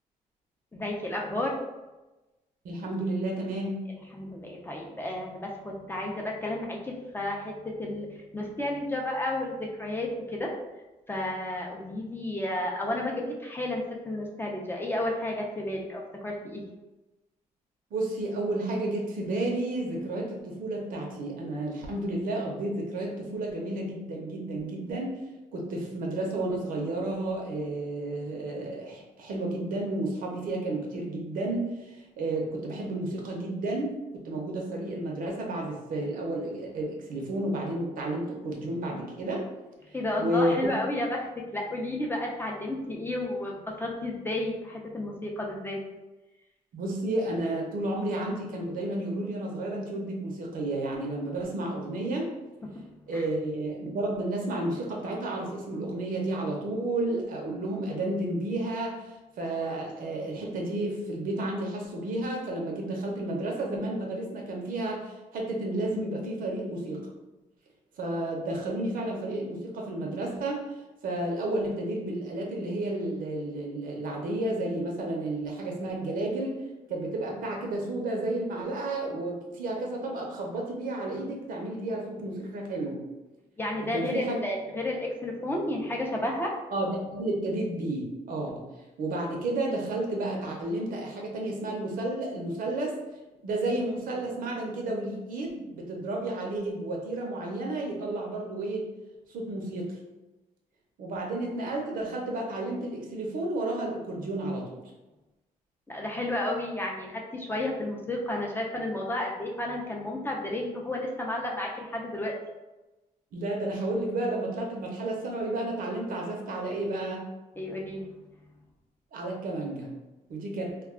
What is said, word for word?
ازيك؟ إيه الاخبار؟ الحمد لله تمام. الحمد لله. طيب، آه، انا بس كنت عايزه بقى اتكلم معاكي في حته النوستالجيا بقى والذكريات وكده. فقولي لي، آه، او انا بقى جبت لك حالا سيره النوستالجيا، ايه اول حاجه جت في بالك او افتكرتي ايه؟ بصي، أول حاجة جت في بالي ذكريات الطفولة بتاعتي. أنا الحمد لله قضيت ذكريات طفولة جميلة جدا جدا جدا. كنت في مدرسة وأنا صغيرة، آه، حلوة جدا، وصحابي فيها كانوا كتير جدا. آه، كنت بحب الموسيقى جدا، كنت موجودة في فريق المدرسة، بعزف الأول إكسليفون وبعدين اتعلمت أكورديون بعد كده. ايه ده، الله حلوه وكنت قوي يا بختك. لا قولي لي بقى اتعلمتي ايه واتبسطتي ازاي في حته الموسيقى بالذات؟ بصي، انا طول عمري عندي كانوا دايما يقولوا لي انا صغيره انت ودنك موسيقيه، يعني لما بسمع اغنيه آه، مجرد ما الناس مع الموسيقى بتاعتها اعرف اسم الاغنيه دي على طول، اقول لهم ادندن بيها. فالحته دي في البيت عندي حسوا بيها، فلما جيت دخلت المدرسه زمان مدارسنا كان فيها حته ان لازم يبقى فيه فريق موسيقى، فدخلوني فعلا فريق الموسيقى في المدرسة. فالأول ابتديت بالآلات اللي هي ال- ال- ال- العادية، زي مثلا ال- حاجة اسمها الجلاجل. كانت بتبقى بتاعة كده سودة زي المعلقة وفيها كذا طبقة، تخبطي بيها على إيدك تعملي بيها صوت موسيقى حلو. يعني ده وكان غير في ال... حاجة غير الاكسليفون، يعني حاجه شبهها؟ اه ده ده اللي ابتديت بيه. اه وبعد كده دخلت بقى اتعلمت حاجة تانية اسمها المثل المثلث. ده زي مثلث معدن كده وليه ايد بتضربي عليه بوتيرة معينة يطلع برضو ايه، صوت موسيقي. وبعدين اتنقلت دخلت بقى اتعلمت الاكسليفون وراها الاكورديون على طول. لا ده حلو قوي، يعني خدتي شويه في الموسيقى. انا شايفه ان الموضوع قد ايه فعلا كان ممتع، بدليل ان هو لسه معلق معاكي لحد دلوقتي. لا ده انا هقول لك بقى، لما طلعت المرحله الثانوي بقى انا اتعلمت، عزفت على ايه بقى؟ ايه؟ قولي لي. على الكمانجه. ودي كانت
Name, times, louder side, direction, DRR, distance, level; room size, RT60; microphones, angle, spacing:
voice 1, 0.7-1.6 4.1-10.5 11.1-16.6 39.9-45.8 53.1-53.2 83.6-86.5 105.9-112.3 117.6-118.1, left 1 dB, 15° left, -1 dB, 0.5 m, -32 dB
voice 2, 2.6-3.8 17.9-25.1 25.5-39.5 40.2-40.7 46.7-52.3 53.1-67.0 68.0-70.6 71.0-76.6 76.9-83.0 83.9-84.4 86.7-88.6 89.0-93.0 93.4-98.9 99.3-99.9 101.0-104.8 113.3-117.3 119.1-119.9 120.3-120.7, right 2 dB, 75° right, 0 dB, 0.7 m, -31 dB
2.3 x 2.3 x 3.5 m, 1.1 s
cardioid pair, 100°, 15 cm